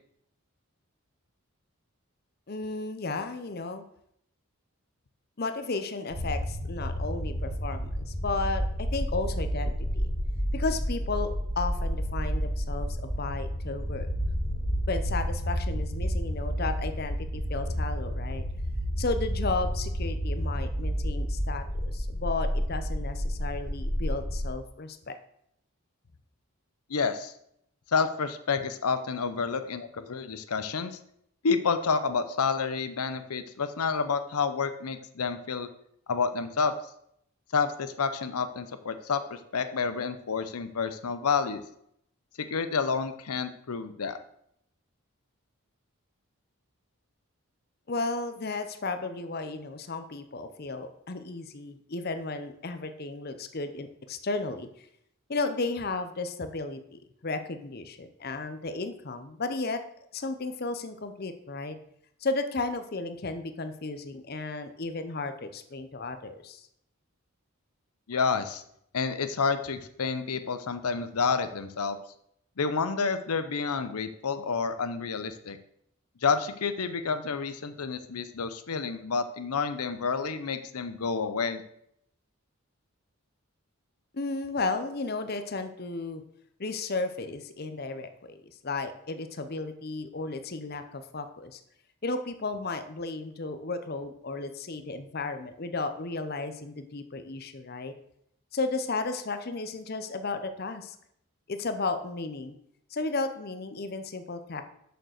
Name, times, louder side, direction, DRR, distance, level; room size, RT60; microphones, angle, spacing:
voice 1, 2.5-3.8 5.4-10.0 10.5-14.1 14.9-18.4 19.0-25.2 47.9-54.9 55.3-59.8 60.1-61.7 62.2-66.7 84.1-86.2 86.6-91.6 92.0-97.9 98.5-101.0 101.5-102.5 102.9-104.6, left 3 dB, 45° left, 9 dB, 0.7 m, -34 dB
sound 1, 6.1-24.5, equal, 60° left, 2.3 m, -30 dB
voice 2, 26.9-27.3 27.9-31.0 31.4-35.7 36.1-36.7 37.5-41.6 42.4-44.2 68.1-68.6 68.9-72.0 72.6-75.6 76.2-81.6, left 5 dB, 85° left, 11 dB, 0.7 m, -29 dB
6.7 x 6.5 x 6.4 m, 0.73 s
head